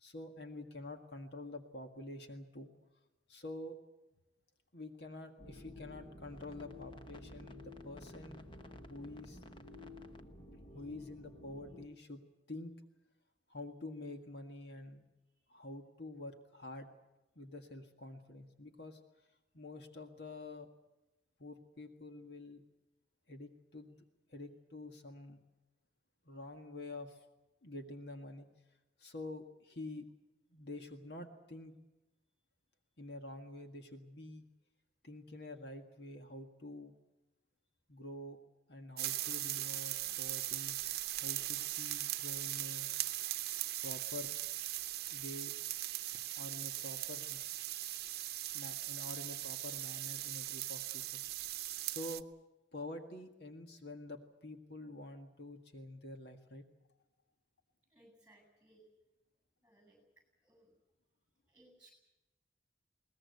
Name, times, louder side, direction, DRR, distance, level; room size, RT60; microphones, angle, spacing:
voice 1, 0.0-2.7 3.3-3.8 4.7-8.5 8.9-9.4 10.7-12.7 13.5-15.0 15.5-16.9 17.4-19.0 19.5-20.7 21.4-22.6 23.3-24.0 24.3-25.4 26.3-27.2 27.6-28.5 29.0-30.1 30.5-31.7 33.0-34.4 35.0-36.9 37.9-38.4 38.7-40.8 41.2-42.9 43.8-44.3 45.1-45.6 46.1-47.4 48.5-51.2 51.8-52.2 52.7-56.7, left 2 dB, 70° left, 4 dB, 1.8 m, -47 dB
sound 1, 5.4-11.9, left 1 dB, 30° left, 1.0 m, -52 dB
sound 2, 39.0-52.2, right 14 dB, 60° right, 0.8 m, -39 dB
voice 2, 57.9-58.9 59.6-60.0 60.4-60.7 61.5-61.9, right 1 dB, 5° right, 4 dB, 7.8 m, -64 dB
21.5 x 19.5 x 8.3 m, 1.0 s
head